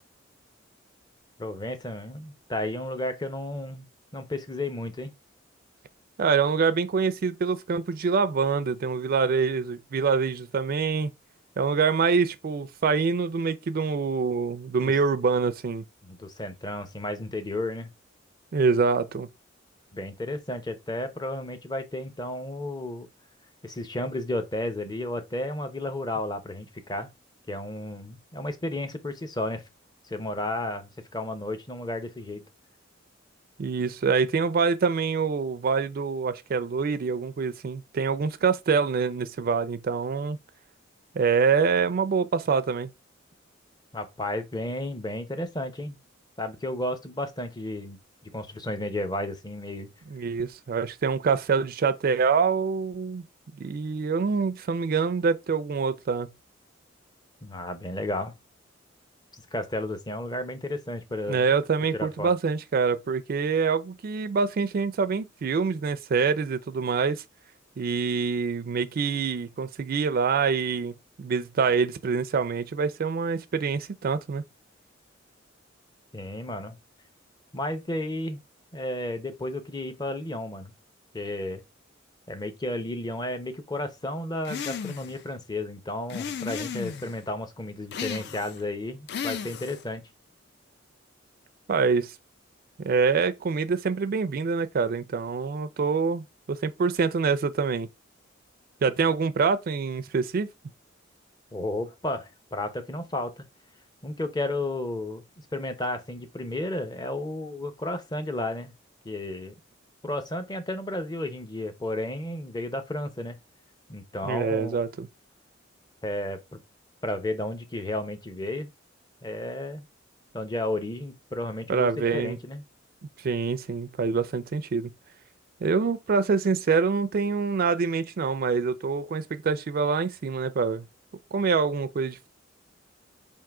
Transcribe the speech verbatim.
Provença, né? Tá aí um lugar que eu não, não pesquisei muito, hein? Cara, é um lugar bem conhecido pelos campos de lavanda. Tem um vilarejo, vilarejo também. É um lugar mais, tipo, saindo do meio que do, do Do, meio urbano, assim. do centrão, assim, mais interior, né? Exato. Bem interessante. Até provavelmente vai ter, então, o- esses chambres de hotéis ali, ou até uma vila rural lá pra gente ficar, que é um, é uma experiência por si só, né? Você morar, você ficar uma noite num lugar desse jeito. Isso. Aí tem o vale também, o vale do, acho que é Loire, alguma coisa assim. Tem alguns castelos, né, nesse vale, então é uma boa passar também. Rapaz, bem, bem interessante, hein? Sabe que eu gosto bastante de, de construções medievais, assim, meio. Isso. Eu acho que tem um castelo de Chateau e eu não, se eu não me engano, deve ter algum outro lá. Ah, bem legal. Esses castelos, assim, é um lugar bem interessante para É, eu para também tirar curto foto. bastante, cara, porque é algo que bastante a gente só vê em filmes, né, séries e tudo mais, e meio que conseguir ir lá e visitar eles presencialmente vai ser uma experiência e tanto, né? Sim, mano. Mas aí, é, depois eu queria ir para Lyon, mano. Porque é meio que ali, Lyon é meio que o coração da gastronomia francesa. Então, pra gente experimentar umas comidas diferenciadas aí, vai ser interessante. Mas é, comida é sempre bem-vinda, né, cara? Então eu tô, tô cem por cento nessa também. Já tem algum prato em específico? Opa, prato é o que não falta. Um que eu quero experimentar assim de primeira é o croissant de lá, né? Que croissant tem até no Brasil hoje em dia, porém veio da França, né? É, Então, exato. para ver de onde que realmente veio, é, de onde é a origem, provavelmente o Para gosto é ver, diferente, né? sim, sim, faz bastante sentido. Eu, pra ser sincero, não tenho nada em mente não, mas eu tô com a expectativa lá em cima, né, pra comer alguma coisa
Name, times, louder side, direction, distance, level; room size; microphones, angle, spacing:
voice 1, 1.4-3.9 4.1-5.1 14.8-14.9 16.0-17.9 19.9-23.1 23.6-27.1 27.5-29.6 30.1-32.4 43.9-46.0 46.4-49.9 57.4-58.3 59.3-61.6 61.9-62.3 76.1-76.8 77.5-78.4 78.7-80.7 81.1-81.6 82.3-90.0 101.5-103.4 104.0-105.2 105.5-108.7 109.0-109.5 110.0-113.4 113.9-114.8 116.0-116.6 117.0-118.7 119.2-119.8 120.3-122.6, left 1 dB, 20° left, 0.7 m, -33 dB
voice 2, 6.2-11.1 11.6-15.8 18.5-19.3 33.6-40.4 41.1-42.9 50.1-53.2 53.6-56.3 61.3-67.2 67.8-74.4 91.7-92.1 92.8-97.9 98.8-100.5 114.2-115.1 121.7-122.4 123.2-124.9 125.6-130.9 131.3-132.3, right 5 dB, 50° right, 0.4 m, -25 dB
sound 1, 84.5-85.2 86.1-87.2 87.9-88.6 89.1-89.9, left 7 dB, 60° left, 0.4 m, -34 dB
3.7 x 2.5 x 4.7 m
head